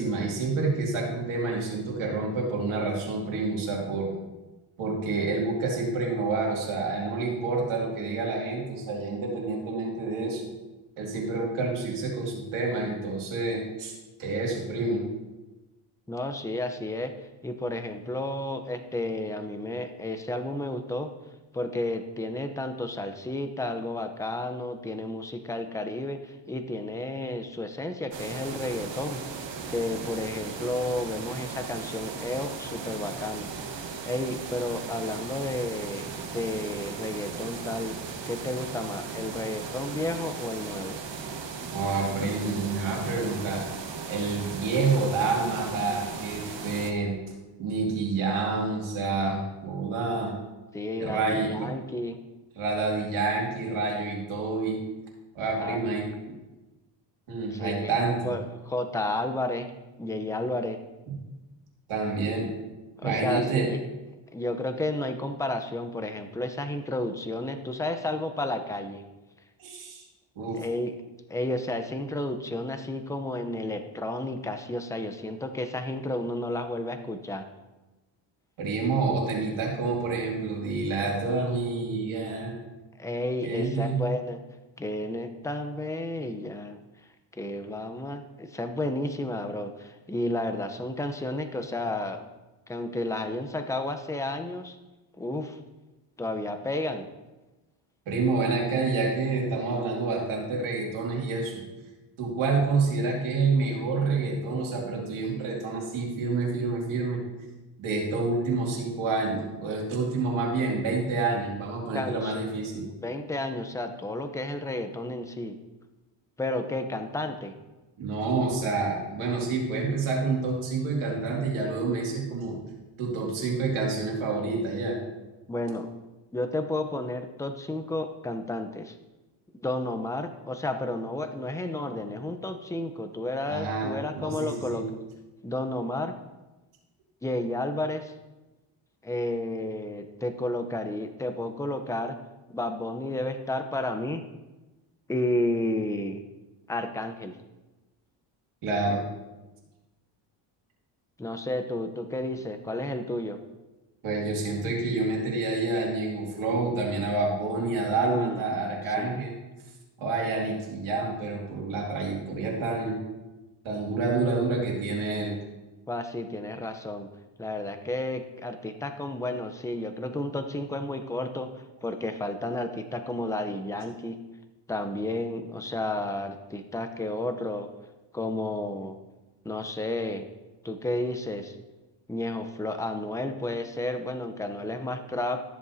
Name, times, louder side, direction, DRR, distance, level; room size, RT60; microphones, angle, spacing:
voice 1, 0.0-4.1 4.8-10.5 11.0-13.9 14.2-15.0 41.7-43.6 44.1-47.2 47.6-50.4 51.0-51.7 52.6-54.8 55.3-56.3 57.3-58.3 61.1-61.2 61.9-62.5 63.0-63.7 69.6-70.0 70.4-70.7 78.6-82.6 83.4-84.0 98.1-101.6 102.2-107.2 107.8-112.9 118.0-122.6 123.0-125.0 133.5-134.9 148.6-149.0 154.0-159.3 160.0-163.0 163.6-165.4, right 3 dB, 75° right, -1 dB, 2.6 m, -28 dB
voice 2, 16.1-17.1 17.4-21.1 21.5-33.5 33.8-37.9 38.3-41.0 50.7-52.2 55.6-55.8 57.5-57.9 58.2-59.7 60.0-60.8 63.0-63.8 64.3-69.1 70.6-70.9 71.3-77.4 83.0-84.4 84.8-86.8 87.3-92.2 92.7-94.8 95.2-95.6 96.2-97.1 111.9-112.4 113.0-115.5 116.4-117.5 125.5-125.9 126.3-128.9 129.6-134.8 135.4-136.2 137.2-138.1 139.0-142.2 142.5-144.2 145.1-146.2 146.7-147.4 151.2-153.4 158.0-158.4 158.9-159.2 165.9-167.1 167.4-174.2 174.7-177.7 178.1-179.0 179.4-180.3 180.6-181.6 182.1-185.4, left 1 dB, 5° left, 7 dB, 0.7 m, -32 dB
sound 1, 28.1-46.9, right 5 dB, 60° right, 1.4 m, -37 dB
13.5 x 7.3 x 2.8 m, 1.1 s
cardioid pair, 85°, 49 cm